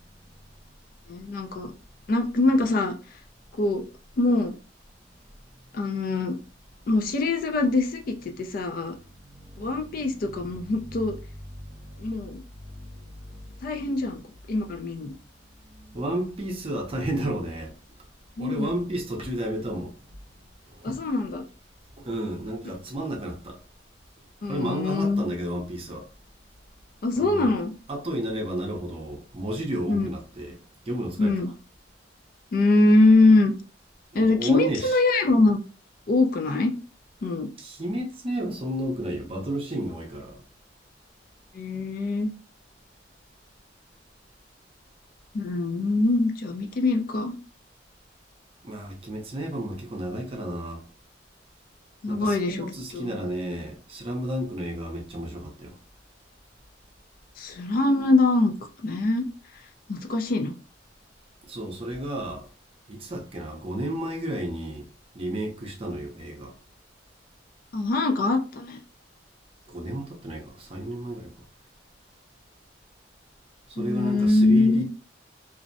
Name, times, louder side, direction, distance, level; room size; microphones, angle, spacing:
voice 1, 1.1-1.7 2.1-3.2 3.5-3.8 4.2-4.5 5.7-6.4 6.9-9.0 9.6-11.2 12.0-12.4 13.6-15.1 18.4-18.7 20.8-21.4 24.4-25.2 27.0-27.7 29.9-30.1 31.2-31.5 32.5-33.5 34.1-35.6 36.1-36.8 37.2-37.5 41.5-42.3 45.3-47.3 52.0-52.7 52.9-53.3 57.4-58.5 58.8-59.2 59.5-59.6 59.9-60.5 67.7-68.8 73.8-74.8, left 2 dB, 50° left, 0.4 m, -23 dB
voice 2, 9.3-9.7 11.6-12.1 12.6-13.7 15.7-17.7 18.4-20.0 20.7-21.0 22.0-23.6 24.5-26.1 27.1-27.5 27.9-30.6 30.9-31.3 34.1-35.0 37.6-40.4 48.6-50.8 52.1-55.8 61.5-62.5 62.9-64.8 65.1-66.5 69.7-71.3 73.7-74.8, right 1 dB, 30° right, 0.5 m, -32 dB
2.5 x 2.0 x 2.5 m
head